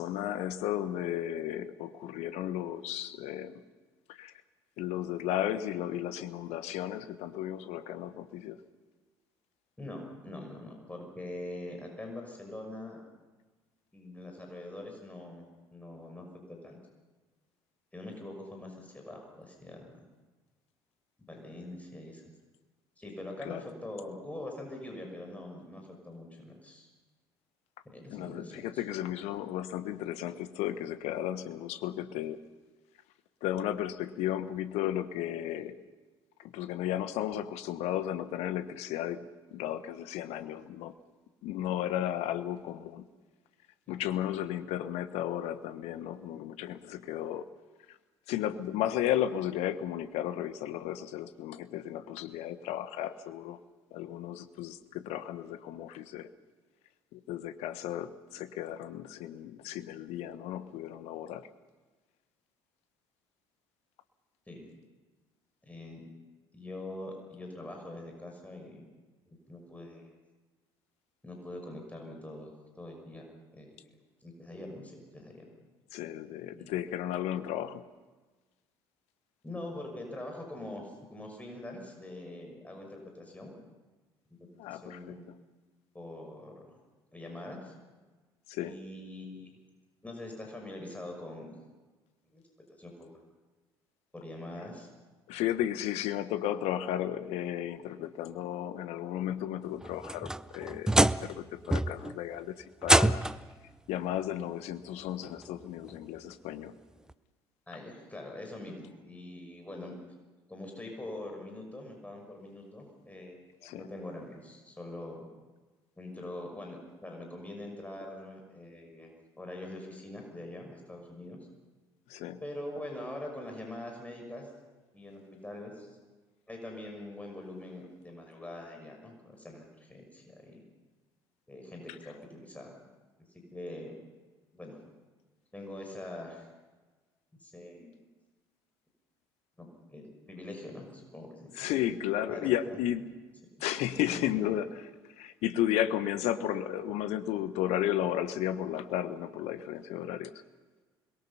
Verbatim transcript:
zona esta donde ocurrieron los, eh, los deslaves y, lo, y las inundaciones que tanto vimos por acá en las noticias? No, no, no, no, porque acá en Barcelona y en los alrededores no, no, no afectó tanto. Si no me equivoco, fue más hacia abajo, hacia Valencia y eso. Sí, pero acá no Claro. afectó, hubo bastante lluvia, pero no, no afectó mucho los, eh, las No, Fíjate que inundaciones. se me hizo bastante interesante esto de que se quedaran sin luz porque te, te da una perspectiva un poquito de lo que, que, pues que no, ya no estamos acostumbrados a no tener electricidad, y dado que hace cien años no, no era algo común, mucho menos el internet ahora también, ¿no? Como que mucha gente se quedó sin la, más allá de la posibilidad de comunicar o revisar las redes sociales, pues imagínate sin la posibilidad de trabajar, seguro algunos pues, que trabajan desde home office, desde casa, se quedaron sin, sin el día, ¿no? No pudieron laborar. Sí. Eh, yo, yo trabajo desde casa y no pude, no pude conectarme todo, todo el día. Eh, desde ayer, no sé, desde ayer. Se, de- te dijeron algo en el trabajo. No, porque trabajo como, como freelance, de, hago interpretación, Ah, perfecto. interpretación por llamadas Sí, y no sé si estás familiarizado con interpretación por, por llamadas. fíjate que sí, sí me ha tocado trabajar eh, interpretando, en algún momento me tocó trabajar eh, intérprete para casos legales y para llamadas del nueve once en Estados Unidos, inglés-español. Ah, ya, claro, eso mismo. Y bueno, como estoy por minuto, me pagan por minuto, eh, Sí, no tengo horarios, solo entro, bueno, claro, me conviene entrar eh, horarios de oficina de allá, de Estados Unidos. sí, Pero bueno, ahora con las llamadas médicas y en hospitales hay también un buen volumen de madrugada allá, ¿no? Con escenas de emergencia y eh, gente que está hospitalizada. Así que, bueno, tengo esa, ese no, el privilegio, ¿no? Supongo que se sí, claro. Y, a- y sí. sí, sin duda. Y tu día comienza por, la- o más bien tu, tu horario laboral sería por la tarde, no por la diferencia de horarios.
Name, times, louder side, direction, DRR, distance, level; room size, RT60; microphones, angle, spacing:
voice 1, 0.0-3.5 4.1-4.3 4.8-8.6 23.4-23.6 28.1-32.4 33.4-35.8 36.4-40.9 41.4-43.1 43.9-47.4 48.3-53.6 53.9-56.3 57.1-61.5 75.9-77.9 84.6-85.2 88.5-88.7 95.3-103.2 103.9-106.8 113.6-113.9 122.1-122.4 141.5-143.0 143.6-144.9 145.2-150.3, left 12 dB, 60° left, 12 dB, 1.2 m, -34 dB
voice 2, 9.8-13.0 13.9-15.4 15.7-16.8 17.9-20.0 21.3-22.2 23.0-26.9 27.8-28.8 43.9-44.0 64.5-64.7 65.7-66.0 66.5-68.8 69.3-70.1 71.2-72.5 72.8-75.4 76.5-76.7 79.4-83.5 84.7-85.3 85.9-86.8 87.1-87.7 88.6-89.5 90.0-91.5 92.3-92.4 92.7-93.1 94.1-94.9 107.7-109.9 110.5-115.3 116.0-121.4 122.4-124.5 124.9-126.0 126.5-130.6 131.5-132.8 133.5-133.9 134.5-134.9 135.5-136.5 137.4-138.0 139.6-141.7 142.3-142.8 144.0-144.3, left 1 dB, 10° left, 2 dB, 6.1 m, -44 dB
sound 1, 99.8-101.4 101.7-102.2 102.8-103.5 104.7-104.8 105.4-105.5 107.1-107.2, right 1 dB, 5° right, 0.6 m, -26 dB
28.5 x 22.0 x 5.7 m, 1.3 s
figure-of-eight pair, 55°, 13 cm